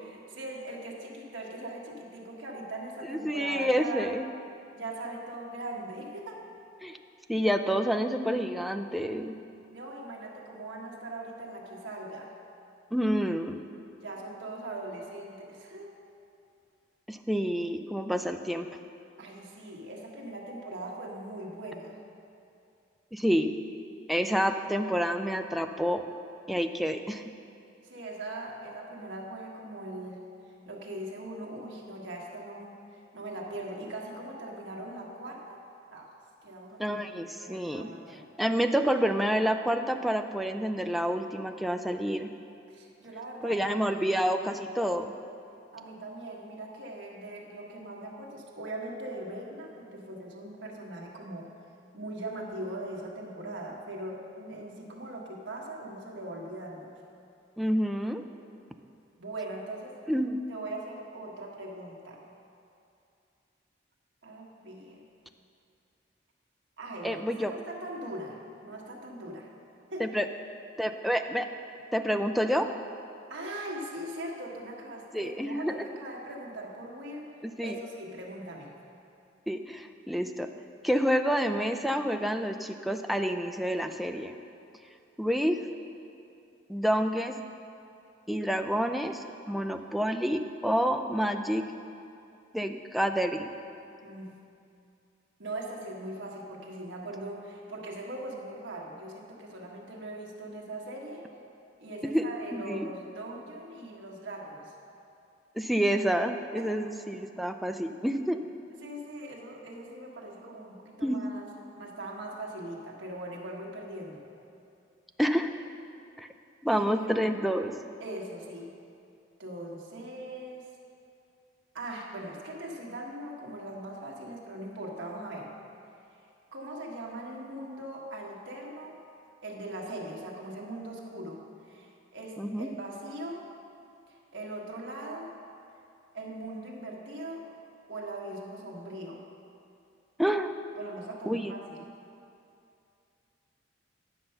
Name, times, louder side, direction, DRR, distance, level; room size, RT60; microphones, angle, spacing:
voice 1, 0.0-4.1 4.7-6.4 9.7-12.3 14.0-15.9 19.2-22.0 27.8-30.2 30.7-35.6 35.9-36.1 36.4-36.9 37.3-38.2 42.7-43.7 44.0-44.1 45.7-51.5 51.9-56.9 59.2-59.9 60.5-62.3 64.2-65.0 66.8-69.5 69.9-70.0 73.3-77.3 77.6-78.7 94.0-94.3 95.4-101.2 101.8-104.7 106.6-106.8 108.7-111.5 111.8-114.2 116.7-117.1 118.0-118.7 119.4-120.6 121.7-125.5 126.5-129.0 129.4-133.4 134.1-135.3 136.1-137.4 137.9-139.2 140.8-141.8, right 1 dB, 70° right, -2 dB, 1.5 m, -40 dB
voice 2, 3.1-4.2 6.8-7.0 7.3-9.4 12.9-13.6 17.1-18.7 23.1-23.5 24.1-26.0 26.5-27.2 36.8-37.9 38.4-42.3 43.4-45.1 57.6-58.2 60.1-60.4 67.0-67.5 70.0-70.3 70.8-71.5 71.9-72.7 75.1-75.7 77.4-77.8 79.5-80.5 80.8-84.3 85.2-85.6 86.7-87.4 88.3-91.6 92.5-93.5 102.0-102.9 105.6-108.4 111.0-111.3 115.2-115.5 116.2-116.3 116.6-117.7 132.4-132.7 140.2-140.5 141.3-141.5, equal, ahead, 5 dB, 0.3 m, -28 dB
10.0 x 6.6 x 5.7 m, 2.6 s
head